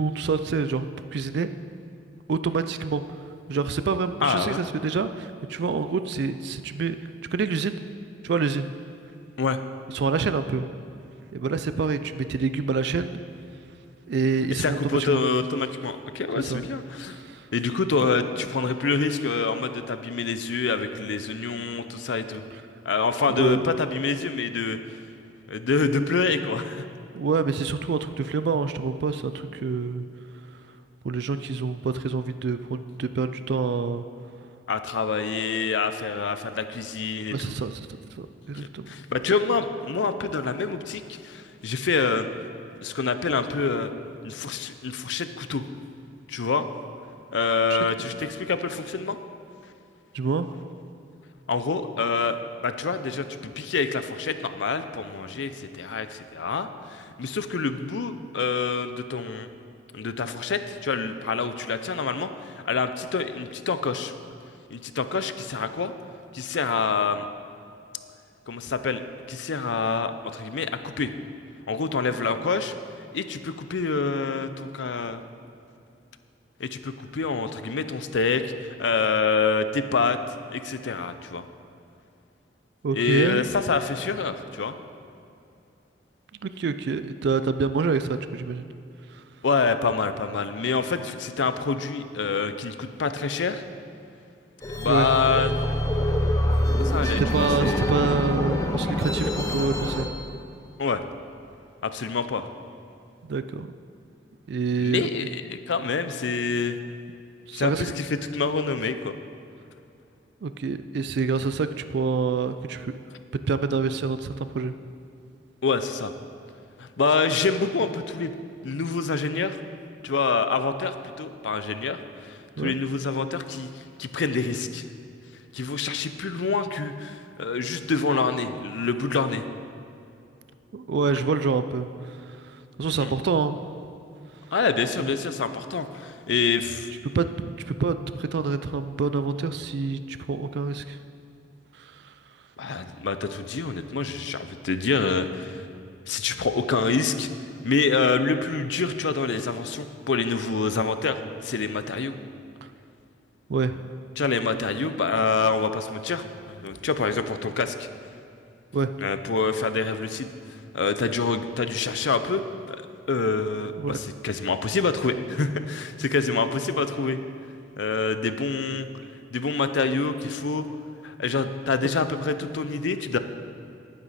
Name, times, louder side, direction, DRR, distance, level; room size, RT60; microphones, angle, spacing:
voice 1, 0.0-1.5 2.3-3.2 3.5-7.0 7.3-7.8 8.2-8.7 9.9-10.7 11.3-13.2 14.1-15.2 16.4-16.6 17.1-17.5 23.3-23.7 27.1-30.1 31.0-34.0 37.3-37.9 38.2-38.9 47.7-47.8 50.1-50.5 82.8-83.4 86.4-88.7 89.1-89.2 94.9-95.1 97.2-100.1 103.3-103.7 104.5-105.1 107.5-107.9 110.4-112.9 113.5-114.7 122.6-122.8 130.7-131.9 132.2-132.4 132.8-133.6 137.1-141.0 141.8-142.1 153.5-153.8 158.7-158.9 163.8-164.0, right 4 dB, 65° right, 12 dB, 0.4 m, -27 dB
voice 2, 4.2-4.6 9.4-9.6 14.5-17.2 17.5-22.4 22.9-24.8 25.5-26.8 34.7-37.5 38.5-42.3 42.8-43.9 44.2-45.6 46.3-46.7 47.3-49.2 51.5-52.4 52.6-59.5 59.9-64.1 64.7-65.9 66.3-67.3 68.5-69.0 69.3-71.1 71.7-72.7 73.1-75.2 76.6-80.2 80.5-81.4 82.9-84.8 89.4-93.6 94.7-95.5 96.8-97.8 100.8-101.0 101.8-102.5 104.8-106.8 107.5-109.1 115.6-116.1 116.8-118.3 118.6-119.6 120.0-123.7 124.0-124.8 125.5-129.4 133.0-133.1 134.5-136.9 142.6-145.6 146.1-147.3 147.6-152.2 154.2-157.9 159.0-160.3 160.7-162.8 163.1-167.2 167.8-168.9 169.3-170.6 171.0-173.2, left 4 dB, 85° left, 11 dB, 0.5 m, -26 dB
sound 1, 94.6-100.1, left 1 dB, 20° left, 0.8 m, -25 dB
11.0 x 9.7 x 4.2 m, 2.6 s
head